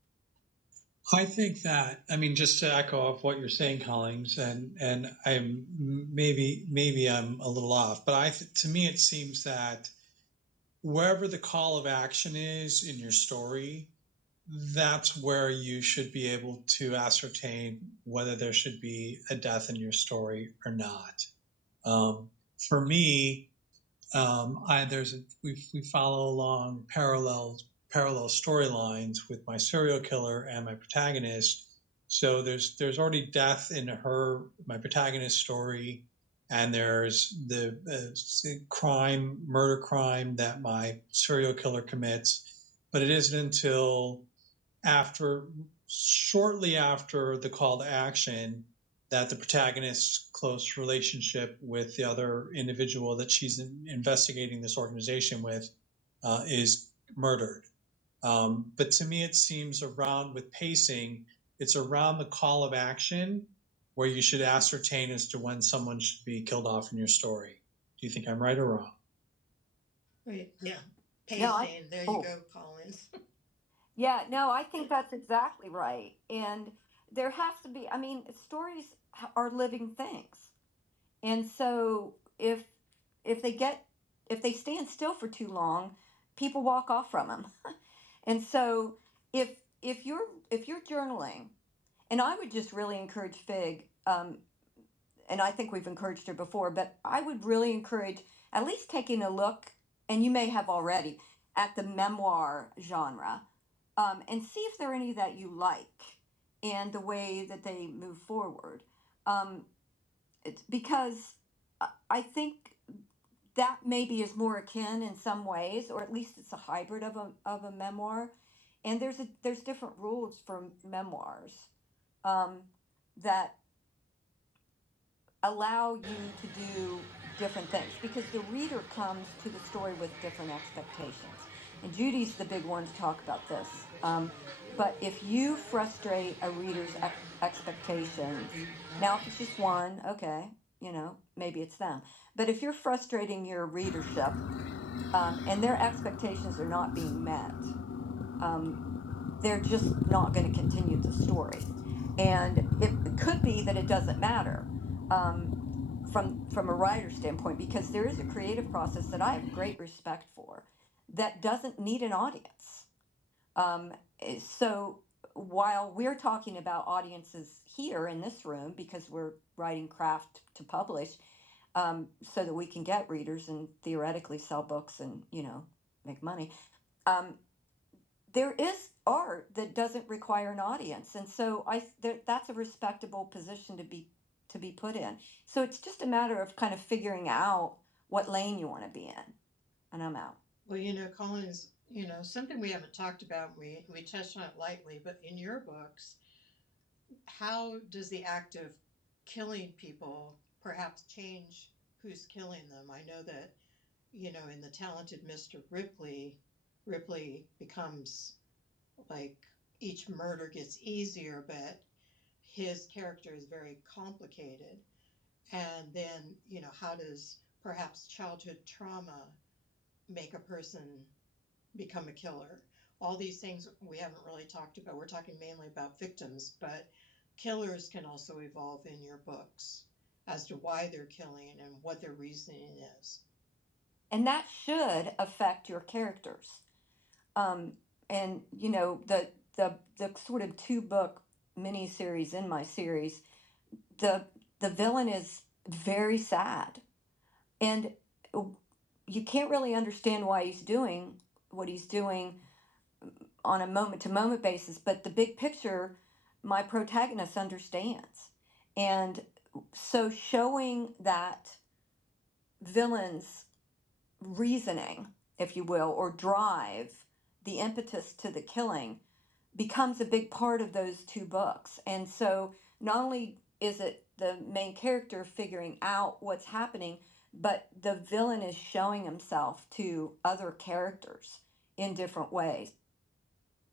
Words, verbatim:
I think that, I mean, just to echo off what you're saying, Collings, and, and I'm maybe, maybe I'm a little off, but I, th- to me, it seems that wherever the call of action is in your story, that's where you should be able to ascertain whether there should be a death in your story or not. Um, for me, um, I, there's a, we, we follow along parallels parallel storylines with my serial killer and my protagonist. So there's there's already death in her, my protagonist story, and there's the uh, crime, murder crime that my serial killer commits. But it isn't until after, shortly after the call to action, that the protagonist's close relationship with the other individual that she's investigating this organization with uh, is murdered. Um, but to me, it seems around with pacing, it's around the call of action where you should ascertain as to when someone should be killed off in your story. Do you think I'm right or wrong? Right. Yeah. Pacing. No, I, there you oh. go, Collins. Yeah, no, I think that's exactly right. And there has to be, I mean, stories are living things. And so if, if they get, if they stand still for too long, people walk off from them. And so if if you're if you're journaling, and I would just really encourage Fig, um, and I think we've encouraged her before, but I would really encourage at least taking a look, and you may have already, at the memoir genre, um, and see if there are any that you like and the way that they move forward. Um, it's because I think that maybe is more akin in some ways, or at least it's a hybrid of a of a memoir. And there's a there's different rules for memoirs um, that allow you to do different things, because the reader comes to the story with different expectations. And Judy's the big one to talk about this. Um, but if you frustrate a reader's ex- expectations, now if it's just one, okay, you know, maybe it's them. But if you're frustrating your readership um, and their expectations are not being met, um, they're just not going to continue the story. And it could be that it doesn't matter um, from from a writer's standpoint, because there is a creative process that I have great respect for that doesn't need an audience. Um, so while we're talking about audiences here in this room, because we're writing craft to publish, um, so that we can get readers and theoretically sell books and, you know, make money, um, there is art that doesn't require an audience. And so I there, that's a respectable position to be to be put in. So it's just a matter of kind of figuring out what lane you want to be in. And I'm out. Well, you know, Collins, you know, something we haven't talked about, we, we touched on it lightly, but in your books, how does the act of killing people perhaps change who's killing them? I know that, you know, in The Talented Mister Ripley, Ripley becomes like each murder gets easier, but his character is very complicated. And then, you know, how does perhaps childhood trauma make a person become a killer? All these things we haven't really talked about. We're talking mainly about victims, but killers can also evolve in your books as to why they're killing and what their reasoning is. And that should affect your characters. Um, and, you know, the, the, the sort of two book miniseries in my series, the, the villain is very sad. And you can't really understand why he's doing what he's doing on a moment-to-moment basis, but the big picture, my protagonist understands. And so showing that villain's reasoning, if you will, or drive, the impetus to the killing, becomes a big part of those two books. And so not only is it the main character figuring out what's happening, but the villain is showing himself to other characters in different ways.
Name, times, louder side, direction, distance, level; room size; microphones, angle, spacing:
voice 1, 1.0-9.8 10.8-13.8 14.5-21.3 21.8-22.3 22.6-23.4 24.1-27.6 27.9-31.6 32.1-36.0 36.5-42.6 42.9-44.2 44.8-48.6 49.1-55.7 56.2-56.8 57.2-57.6 58.2-61.2 61.6-63.5 64.0-67.5 68.0-68.9, right 4 dB, 45° right, 0.6 m, -30 dB
voice 2, 70.3-70.9 71.3-73.2 74.8-74.9 190.7-196.5 197.3-198.7 199.3-200.3 200.6-201.7 202.0-203.5 204.1-206.3 206.9-208.3 209.1-209.3 209.8-211.8 212.4-214.8 215.5-217.3 217.6-219.3 220.1-221.1 221.7-229.8 230.3-233.2, left 2 dB, 50° left, 1.8 m, -43 dB
voice 3, 74.0-76.7 77.1-78.9 79.1-80.2 81.2-82.1 82.4-82.6 83.2-83.8 84.3-85.9 86.4-88.9 89.3-89.5 89.8-91.5 92.1-94.4 95.3-98.2 98.5-99.5 100.1-101.3 101.5-103.4 104.0-106.1 106.6-108.8 109.3-109.6 110.4-111.3 111.8-112.5 112.9-113.0 113.6-118.3 118.8-121.6 122.2-122.6 123.2-123.5 125.4-127.1 127.4-134.4 134.7-138.5 139.0-140.5 140.8-144.3 145.1-147.7 148.4-148.8 149.4-154.6 155.1-155.5 156.1-160.6 161.1-162.8 163.6-165.0 165.4-169.3 169.6-170.2 170.6-171.2 171.7-175.6 176.0-176.6 177.1-177.4 178.3-184.0 184.5-187.8 188.1-189.2 189.9-190.3 234.1-236.6 237.4-237.7 238.1-239.3 239.6-241.1 241.6-243.2 244.0-244.2 244.6-245.4 245.6-246.7 247.6-248.0 248.3-248.5 249.1-251.2 251.5-252.4 253.0-253.1 253.4-255.9 256.4-258.3 258.8-259.2 259.7-261.6 262.6-263.4 264.2-265.1 265.4-266.9 267.4-269.0 269.5-272.5 272.8-273.3 273.6-277.0 277.3-281.0 281.2-281.4 281.8-282.7, left 1 dB, 10° left, 1.0 m, -34 dB
sound 1, 126.0-139.8, right 2 dB, 15° right, 1.1 m, -47 dB
sound 2, 143.8-159.7, left 6 dB, 85° left, 0.3 m, -34 dB
9.1 x 3.1 x 5.7 m
head